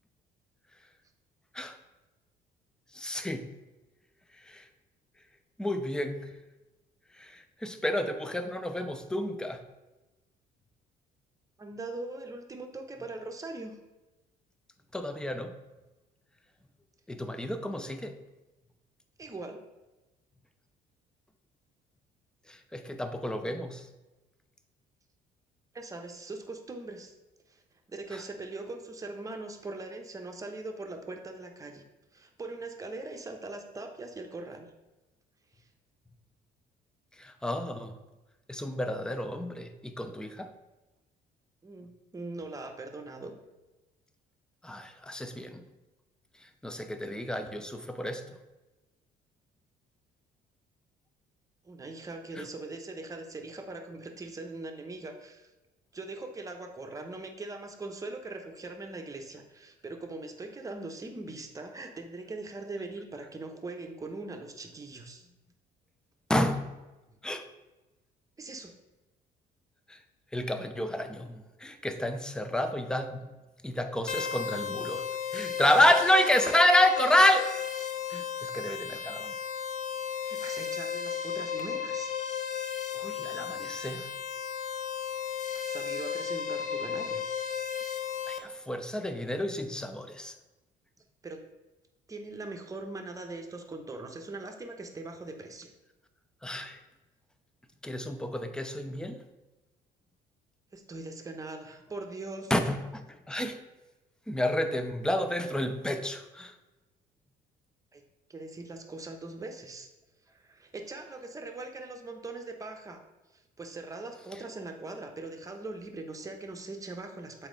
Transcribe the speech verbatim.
Sí, muy bien. Espérate, mujer, no nos vemos nunca. ¿Han dado el último toque para el rosario? Todavía no. ¿Y tu marido cómo sigue? Igual. Es que tampoco lo vemos. Ya sabes, sus costumbres. Desde que se peleó con sus hermanos por la herencia, no ha salido por la puerta de la calle. Pone una escalera y salta las tapias y el corral. Ah, es un verdadero hombre. ¿Y con tu hija? Mm, No la ha perdonado. Ay, haces bien. No sé qué te diga, yo sufro por esto. Una hija que desobedece deja de ser hija para convertirse en una enemiga. Yo dejo que el agua corra. No me queda más consuelo que refugiarme en la iglesia. Pero como me estoy quedando sin vista, tendré que dejar de venir para que no jueguen con una los chiquillos. ¿Qué es eso? El caballo garañón, que está encerrado y da, y da cosas contra el muro. ¡Trabadlo y que salga del corral! Es que debe tener calor. Vas a echarle las potras nuevas. Hoy al amanecer. Has sabido acrecentar tu ganado. Hay a fuerza de dinero y sin sabores. Pero tiene la mejor manada de estos contornos. Es una lástima que esté bajo de precio. Ay, ¿quieres un poco de queso y miel? Estoy desganada, por Dios. Ay, me ha retemblado dentro el pecho. Hay que decir las cosas dos veces. Echadlo que se revuelcan en los montones de paja. Pues cerrad las potras en la cuadra, pero dejadlo libre, no sea que nos eche abajo las paredes.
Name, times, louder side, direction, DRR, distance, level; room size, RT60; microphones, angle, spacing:
voice 1, 2.9-3.5 4.4-4.7 5.6-6.3 7.2-9.6 14.9-15.5 17.1-18.2 22.5-23.9 28.1-28.2 37.2-38.0 38.5-40.5 44.6-45.6 46.6-48.2 52.4-52.5 66.3-66.8 67.2-67.4 69.9-70.0 70.3-71.3 71.6-73.3 73.6-75.1 75.3-77.5 78.1-79.3 82.9-84.1 88.3-90.3 96.4-96.8 97.8-99.2 102.5-103.6 104.3-106.5, left 1 dB, 5° left, 8 dB, 0.5 m, -29 dB
voice 2, 11.6-13.8 19.2-19.6 25.7-27.1 27.5-27.6 27.9-31.8 32.1-34.7 35.5-35.6 41.6-43.3 51.6-55.5 55.9-65.3 68.4-68.7 80.2-82.1 85.5-87.2 91.2-91.4 92.1-95.7 100.7-102.5 107.9-108.0 108.3-109.9 110.3-113.0 113.3-117.5, right 2 dB, 20° right, 4 dB, 0.9 m, -41 dB
sound 1, 74.1-88.4, left 7 dB, 45° left, 0.9 m, -34 dB
7.0 x 4.4 x 3.9 m, 1.1 s
cardioid pair, 110°, 17 cm